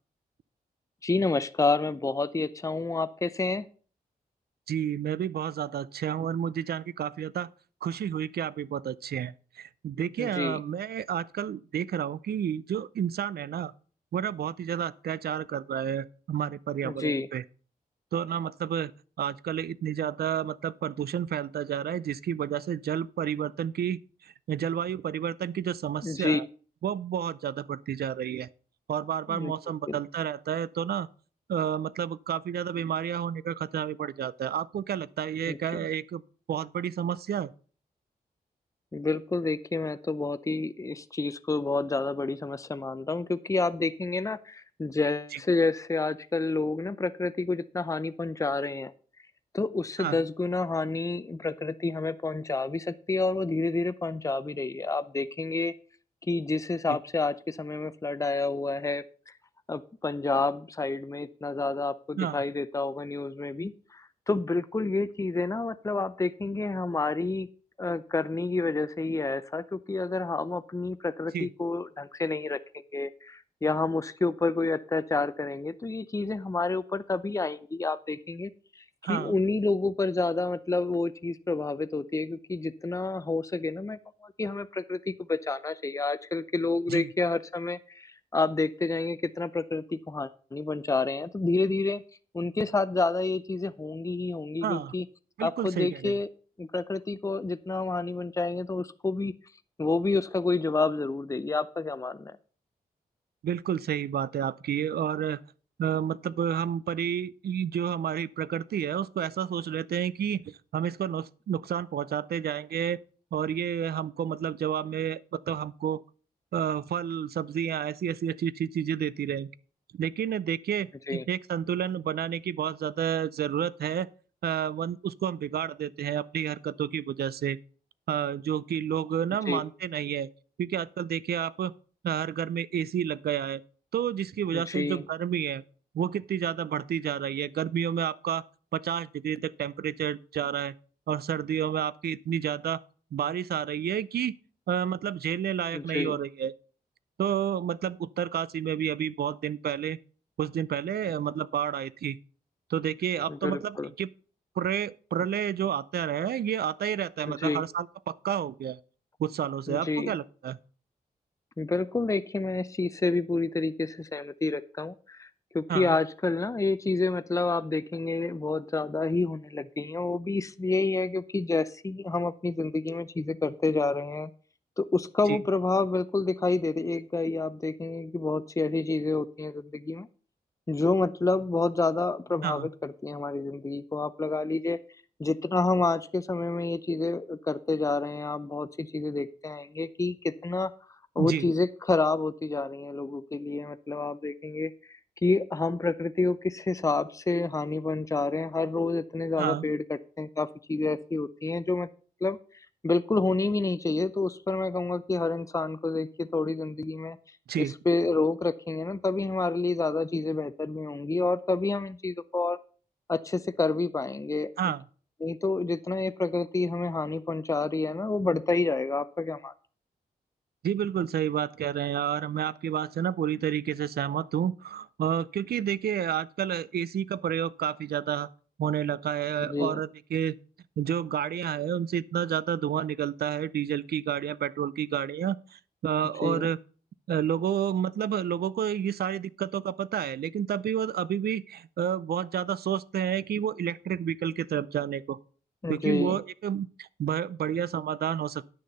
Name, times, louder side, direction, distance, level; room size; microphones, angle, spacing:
voice 1, 1.0-3.7 10.2-10.6 16.8-17.3 26.0-26.4 29.3-29.5 29.9-30.0 35.5-35.6 38.9-48.9 49.5-55.7 56.3-59.0 59.7-67.5 67.8-78.5 78.8-92.0 92.3-95.1 95.4-96.3 96.6-99.3 99.8-102.4 121.1-121.2 129.5-129.6 134.5-135.0 145.7-146.2 153.3-153.9 157.3-157.6 159.7-160.2 161.6-165.3 165.5-174.3 174.8-180.1 180.7-184.8 185.2-190.7 191.2-201.9 202.2-202.4 202.8-207.2 207.6-212.6 213.1-214.5 215.2-219.5 229.4-229.8 236.2-236.5 245.6-246.2, left 3 dB, 20° left, 0.6 m, -29 dB
voice 2, 4.7-7.5 7.8-13.7 14.1-17.4 18.1-18.9 19.2-24.0 24.5-26.4 26.8-28.5 28.9-31.1 31.5-36.2 36.5-37.5 45.3-45.4 50.0-50.2 62.2-62.4 71.3-71.5 79.0-79.4 86.9-87.1 94.6-94.9 95.4-96.1 103.4-105.4 105.8-113.0 113.3-116.0 116.5-119.5 120.0-124.1 124.4-127.6 128.1-130.3 130.6-131.7 132.0-133.6 133.9-135.6 135.9-138.4 138.7-140.7 141.1-142.8 143.1-144.3 144.7-146.5 147.2-150.0 150.4-152.2 152.7-154.1 154.6-158.8 159.2-160.6 165.7-166.0 175.3-175.4 182.4-182.7 191.2-191.5 199.4-199.6 207.5-207.7 214.6-214.8 220.6-228.3 228.6-230.3 230.8-236.6 237.1-245.2 245.7-248.5, right 9 dB, 80° right, 0.5 m, -30 dB
10.0 x 6.5 x 5.4 m
cardioid pair, 65°, 16 cm